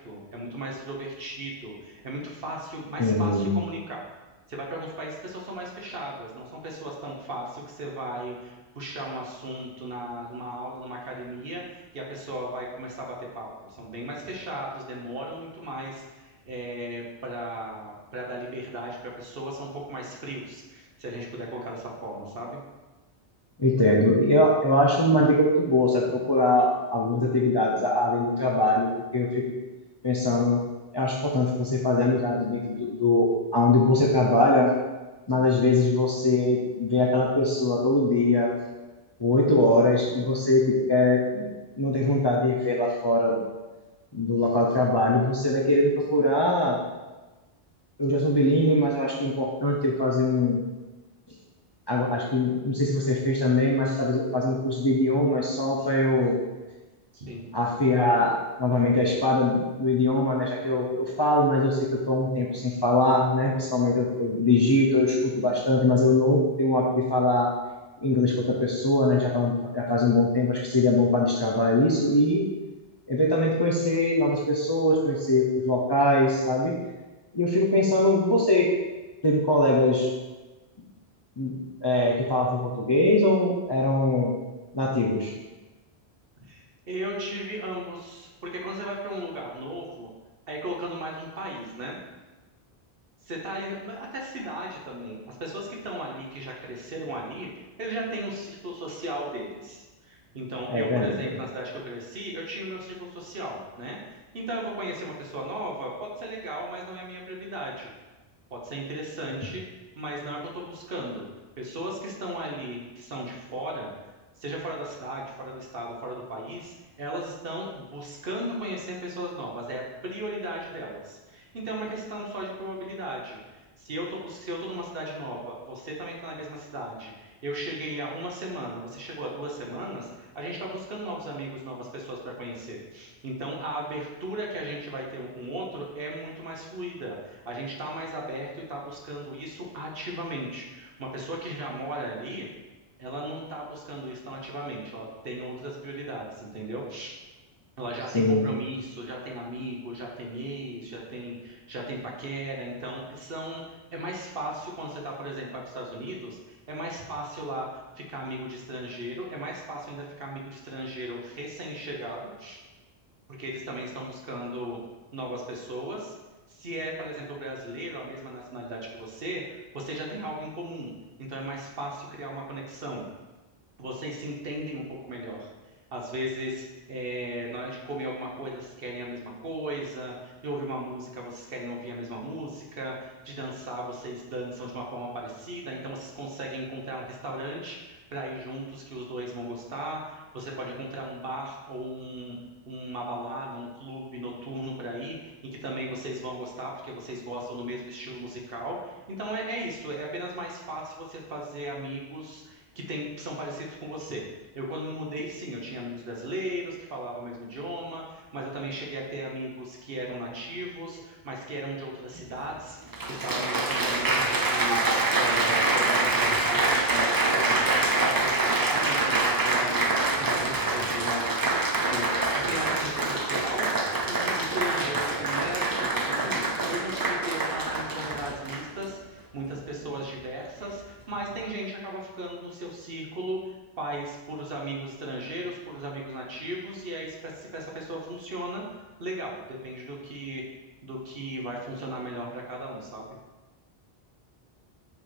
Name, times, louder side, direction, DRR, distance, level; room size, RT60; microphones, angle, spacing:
voice 1, 0.0-4.0 4.5-22.6 57.1-57.5 86.5-90.1 90.5-92.0 93.2-97.5 97.8-107.9 108.5-109.6 110.0-111.2 111.6-113.9 114.4-142.5 143.0-147.1 147.8-153.6 153.9-162.6 163.4-164.8 165.1-166.1 166.5-170.9 171.2-173.1 173.8-175.5 175.9-192.4 192.7-204.2 204.5-212.8 213.0-214.8 215.1-238.6 239.0-240.4 240.8-243.1, right 1 dB, 65° right, -1 dB, 1.2 m, -36 dB
voice 2, 3.0-3.6 23.6-29.4 30.0-30.7 30.9-34.7 35.3-38.6 39.2-41.5 41.8-43.4 44.1-46.8 48.0-50.6 51.9-56.4 57.5-67.5 68.0-72.4 73.1-76.7 77.3-78.7 79.2-80.1 81.4-81.5 81.8-84.4 84.7-85.3 100.7-101.1 148.1-148.5, left 2 dB, 30° left, -3 dB, 0.7 m, -22 dB
Applause, 212.2-212.3 212.9-228.8 229.6-229.9, right 2 dB, 30° right, 0.4 m, -25 dB
5.2 x 4.6 x 4.4 m, 1.2 s
omnidirectional pair, 1.1 m